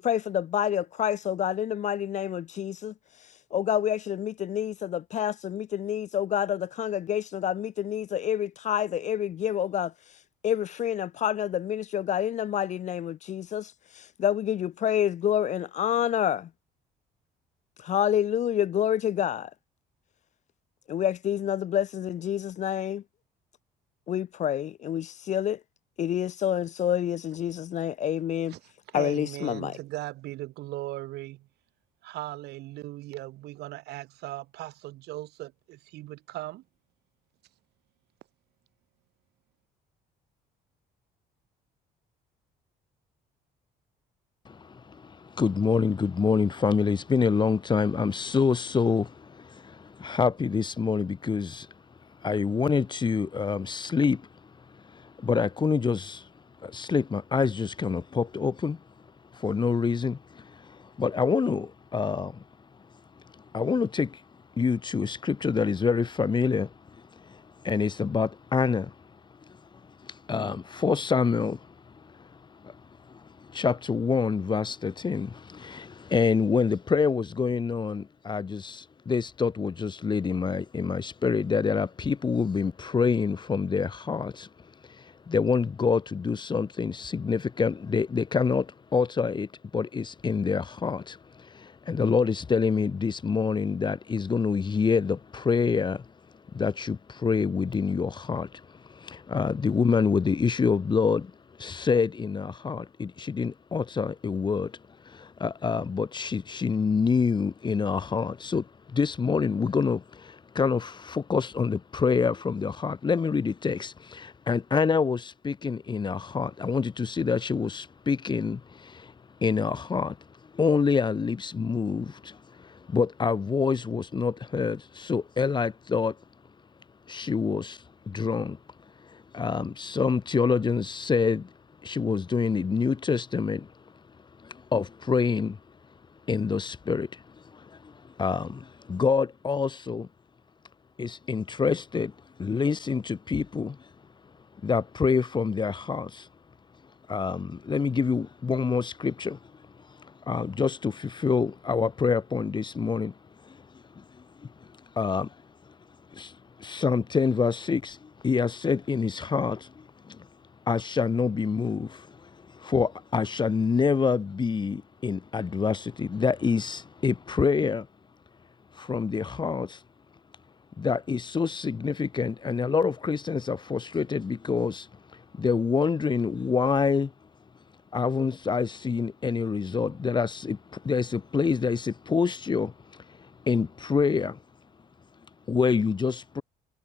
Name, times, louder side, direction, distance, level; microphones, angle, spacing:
voice 1, 0.0-2.9 3.5-9.9 10.4-16.5 17.8-19.5 20.9-23.0 24.1-25.6 26.0-28.5 28.9-29.8, left 10 dB, 45° left, 0.5 m, -28 dB
voice 2, 28.9-31.5 32.0-36.6, right 17 dB, 75° right, 1.0 m, -38 dB
voice 3, 44.5-51.7 52.2-54.3 54.7-56.3 56.6-58.8 59.3-62.4 63.3-64.2 64.6-66.7 67.2-68.9 69.5-69.6 70.0-72.8 73.1-84.5 84.9-96.1 96.5-101.3 101.6-104.8 105.0-119.1 119.4-120.2 120.5-126.2 127.1-128.6 129.1-131.5 131.8-133.7 134.4-135.6 136.3-140.1 141.0-142.1 142.4-143.9 144.6-146.3 147.1-149.5 150.0-153.1 153.4-153.6 153.9-154.0 154.4-154.5 155.0-155.4 156.1-160.3 160.7-167.9 168.7-169.8 170.8-174.9 175.1-177.1 177.9-184.4 185.5-186.4, left 5 dB, 25° left, 1.2 m, -27 dB
cardioid pair, 110°, 17 cm